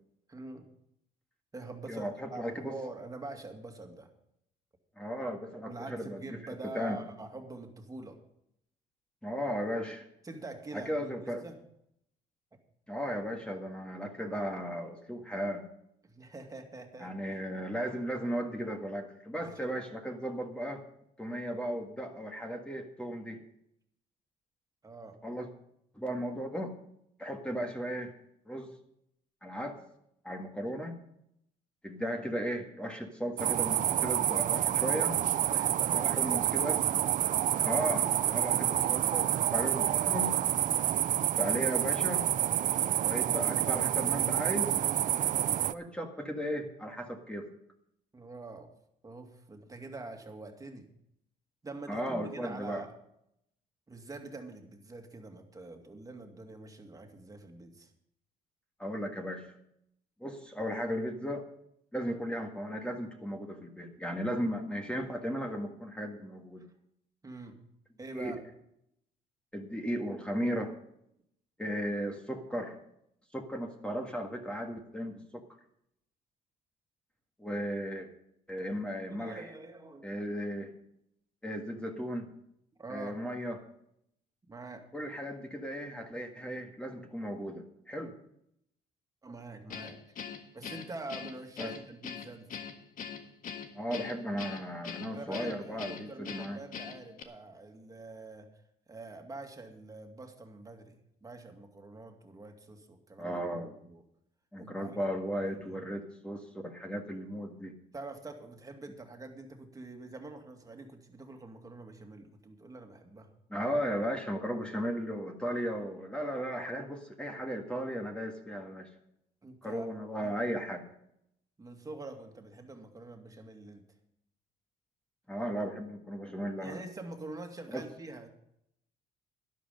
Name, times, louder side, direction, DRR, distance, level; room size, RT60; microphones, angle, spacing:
voice 1, 0.3-0.7 1.5-4.1 5.6-8.2 10.2-11.6 16.0-17.4 19.4-19.8 24.8-25.2 35.4-36.4 48.1-48.7 49.0-50.9 51.6-52.9 53.9-57.9 67.2-67.6 68.0-68.4 79.1-80.1 82.8-83.2 84.5-84.9 89.2-90.2 90.5-92.5 95.1-98.5 98.9-101.0 101.2-104.0 104.6-105.0 105.6-105.7 107.9-113.3 119.4-119.9 120.2-120.3 121.6-123.8 126.6-128.3, right 2 dB, 20° right, 4 dB, 2.3 m, -45 dB
voice 2, 1.9-2.7 5.0-6.2 6.7-7.0 9.2-10.1 10.7-11.4 12.9-15.7 17.0-20.8 21.2-23.4 25.2-25.5 25.9-26.8 27.2-28.1 28.5-28.7 29.4-29.8 30.2-31.0 31.8-35.2 35.9-36.8 37.6-40.4 41.4-42.3 43.0-44.8 45.7-47.5 51.9-52.8 58.8-59.5 60.2-61.4 61.9-66.7 68.1-68.3 69.5-70.7 71.6-72.8 73.3-75.2 77.4-78.1 78.5-79.4 80.0-80.7 81.4-82.3 82.9-83.6 84.9-88.1 91.6-91.8 93.7-96.6 103.2-103.8 104.5-107.8 113.5-118.9 119.6-120.9 125.3-126.8 127.7-127.8, equal, 5° left, 3 dB, 1.8 m, -36 dB
sound 1, 33.4-45.7, right 11 dB, 50° right, 0.5 m, -28 dB
Guitar, 89.7-97.2, left 7 dB, 55° left, 1.6 m, -42 dB
12.5 x 11.5 x 5.3 m, 0.75 s
cardioid pair, 110°, 17 cm